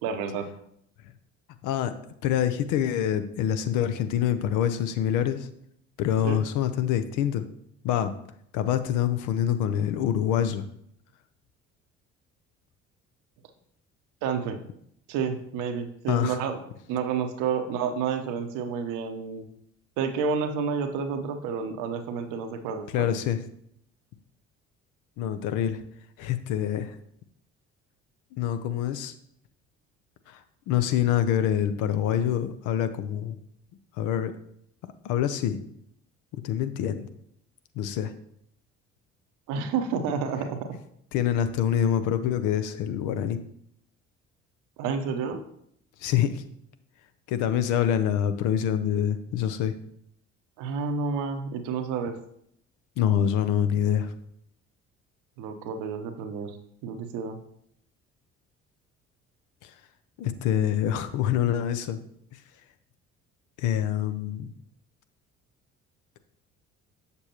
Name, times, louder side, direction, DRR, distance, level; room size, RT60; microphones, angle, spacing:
voice 1, 0.0-0.5 6.2-6.4 14.2-14.6 15.1-16.6 16.9-19.5 20.0-23.1 39.5-40.8 44.8-45.4 50.6-52.2 55.4-56.6 56.8-57.4, right 6 dB, 65° right, 7 dB, 0.9 m, -30 dB
voice 2, 1.6-2.0 2.2-5.5 6.0-7.4 7.8-8.2 8.5-10.7 16.1-16.4 22.9-23.4 25.2-25.8 26.2-27.0 28.3-29.1 30.3-33.4 34.0-34.3 34.8-35.6 36.3-37.1 37.7-38.1 41.1-43.4 46.0-46.4 47.3-49.7 53.0-54.1 59.6-59.7 60.2-62.0 62.3-62.4 63.6-64.5, left 10 dB, 65° left, 10 dB, 0.6 m, -26 dB
6.9 x 6.7 x 2.9 m, 0.71 s
hypercardioid pair, 55°, 34 cm